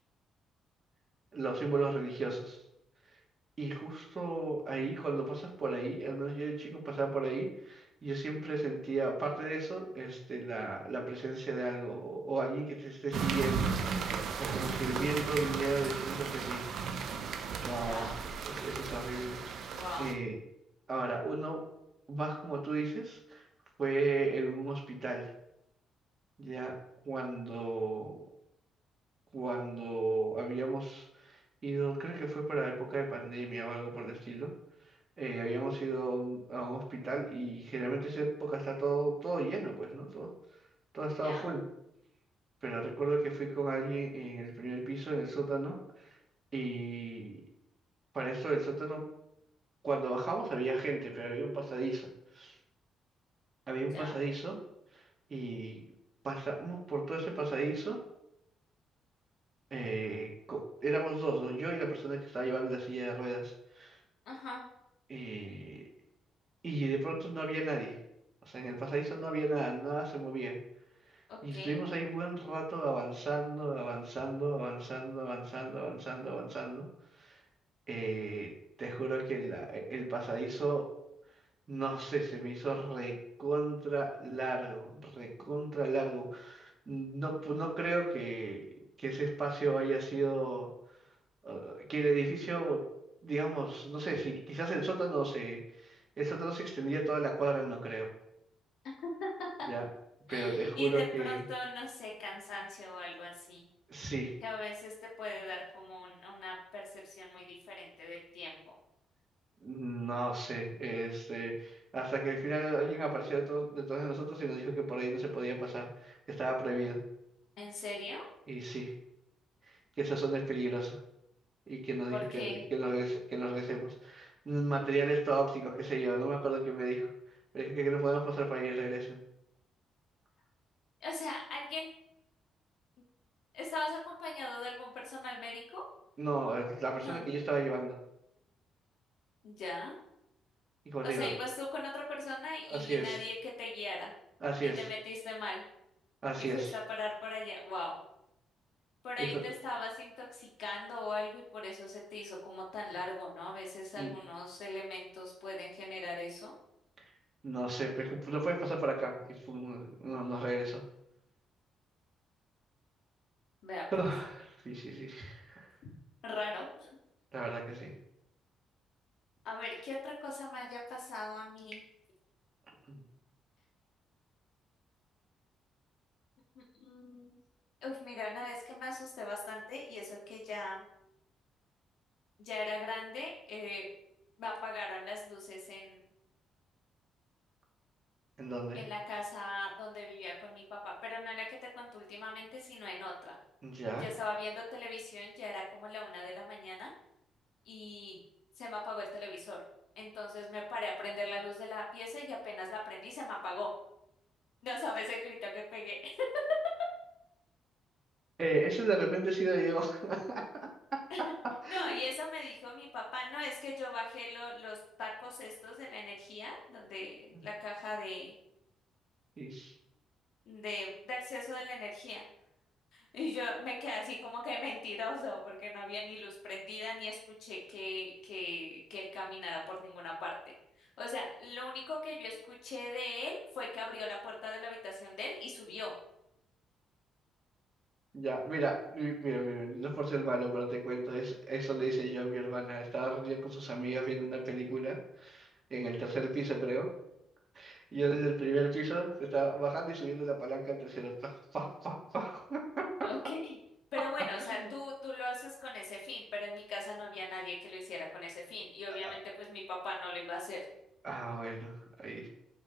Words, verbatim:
los símbolos religiosos. Y justo ahí, cuando pasas por ahí, al menos yo de chico pasaba por ahí, yo siempre sentía, aparte de eso, este, la, la presencia de algo o, o alguien que te esté siguiendo, o como si el viento viniera diciendo que sí. No, es- eso es horrible. Wow. Sí. Ahora, uno más como tú dices, fue en un hospital, ya cuando, cuando habíamos ido, creo que fue para la época de pandemia o algo por el estilo, eh, habíamos ido a un, a un hospital y generalmente esa época está todo, todo lleno, pues, ¿no? Todo, todo estaba full. Ya. Pero recuerdo que fui con alguien en el primer piso, en el sótano, y para eso el sótano, cuando bajamos había gente, pero había un pasadizo. Había un Ya. pasadizo y pasamos por todo ese pasadizo. Eh, co- éramos dos, ¿no? Yo y la persona que estaba llevando la silla de ruedas. Ajá. eh, y de pronto no había nadie. O sea, en el pasadizo no había nada, nada se movía. Y Ok. estuvimos ahí un buen rato avanzando, avanzando, avanzando, avanzando, avanzando, avanzando. Eh, te juro que la- el pasadizo, no sé, se me hizo recontra largo, recontra largo. No, pu- no creo que, que ese espacio haya sido, eh, que el edificio, digamos, no sé, si quizás el sótano se, el sótano se extendía toda la cuadra, no creo, ya, pero te Y de juro pronto, que no sé, cansancio o algo así, que sí. a veces te puede dar como un- una percepción muy diferente del tiempo. No sé, este, hasta que al final alguien apareció detrás detrás de nosotros y nos dijo que por ahí no se podía pasar, que estaba prohibido. ¿En serio? Y sí, que esa zona es peligrosa y que nos dijo ¿Por que, qué? que, nos, reg- que nos regresemos. Materiales tóxicos, qué sé yo, no me acuerdo qué me dijo. Me dijo que no podemos pasar para ir y regresen. O sea, ¿alguien estabas acompañado de algún personal médico? No, la persona No. que yo estaba llevando. ¿Ya? Y como te O sea, digo, ibas tú con otra persona así y nadie es, que te guiara así y te es, metiste mal y así fuiste a es. parar por allá. Wow. Por ahí te Eso, estabas intoxicando o algo y por eso se te hizo como tan largo, ¿no? A veces mm, algunos elementos pueden generar eso. no sé, pero no puedes pasar por acá. Y fue un- no, nos regresó. Vea pues, Sí, sí, sí. raro. La verdad que sí. A ver, ¿qué otra cosa me haya pasado a mí? Mm, Uf, mira, una vez que me asusté bastante y eso que ya, ya era grande, eh, me apagaron las luces en, ¿En en la dónde? casa donde vivía con mi papá, pero no en la que te conté últimamente, sino en otra. Yo Ya. estaba viendo televisión, ya era como la una de la mañana y se me apagó el televisor. Entonces me paré a prender la luz de la pieza y apenas la prendí se me apagó. No sabes el grito que pegué. Eh, eso de repente he sido yo. No, y eso me dijo mi papá, no, es que yo bajé lo- los tacos estos de la energía, donde la caja de, Ish. de, de acceso de la energía. Y yo me quedé así como que mentiroso, porque no había ni luz prendida ni escuché que, que, que él caminara por ninguna parte. O sea, lo único que yo escuché de él fue que abrió la puerta de la habitación de él y subió. Ya, mira, mi- mira, mira, no es por ser malo, pero te cuento, es, eso le hice yo a mi hermana. Estaba reunida con sus amigas viendo una película en el tercer piso, creo. Y yo desde el primer piso estaba bajando y subiendo la palanca al tercero. Pa, pa, pa, pa. Ok. Pero bueno, o sea, tú, tú lo haces con ese fin, pero en mi casa no había nadie que lo hiciera con ese fin. Y obviamente pues mi papá no lo iba a hacer. Ah, bueno, ahí.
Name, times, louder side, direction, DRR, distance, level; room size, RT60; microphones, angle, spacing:
voice 1, 1.3-2.6 3.6-16.6 17.6-18.1 18.4-20.4 20.9-21.6 22.1-23.4 23.8-25.3 26.4-26.7 27.0-28.1 29.3-34.5 35.2-40.3 40.9-41.6 42.6-46.2 46.5-47.4 48.1-49.0 49.8-52.1 52.3-52.5 53.7-54.6 54.9-55.0 55.3-55.8 56.2-58.0 59.7-64.0 65.1-65.8 66.6-68.0 68.5-70.6 71.4-76.8 77.2-77.4 77.9-78.5 78.8-80.8 81.7-83.1 83.4-88.6 89.0-90.7 91.4-92.8 93.2-98.1 99.7-99.8 100.3-101.4 103.9-104.3 109.6-117.0 118.5-118.9 119.7-121.0 121.7-127.1 127.5-129.2 136.2-138.0 140.9-141.3 142.7-143.2 144.4-144.9 146.2-146.7 149.2-149.4 154.0-154.1 157.0-157.1 157.4-159.1 159.4-160.8 163.9-165.7 167.3-167.9 172.9-173.0 188.4-188.8 193.6-194.0 208.4-210.7 211.6-211.9 219.4-219.7 238.1-246.9 247.5-253.1 254.6-254.7 259.0-259.2 261.0-262.3, right 3 dB, 35° right, -1 dB, 2.7 m, -35 dB
sound 1, 13.1-20.1, right 5 dB, 70° right, 0.9 m, -35 dB
voice 2, 17.7-18.2 19.7-20.1 41.2-41.5 53.9-54.2 64.3-64.7 71.3-71.8 99.0-99.7 100.3-103.7 104.4-108.5 117.6-118.2 122.1-122.6 131.0-131.9 133.5-135.8 137.0-137.3 139.4-140.0 141.0-144.1 144.8-145.6 146.4-148.0 149.0-156.5 163.6-164.1 166.2-166.9 169.4-171.8 176.5-177.4 177.8-180.8 182.4-183.9 184.4-186.0 188.7-190.6 191.0-191.4 191.7-193.4 194.0-196.9 197.7-198.2 198.6-199.6 200.0-203.7 204.6-206.6 211.1-211.3 211.7-218.4 220.5-222.2 222.9-230.3 230.8-235.9 253.0-253.6 253.9-260.6, left 2 dB, 75° left, -2 dB, 2.8 m, -40 dB
7.0 x 5.8 x 5.8 m, 0.82 s
cardioid pair, 90°, 0 cm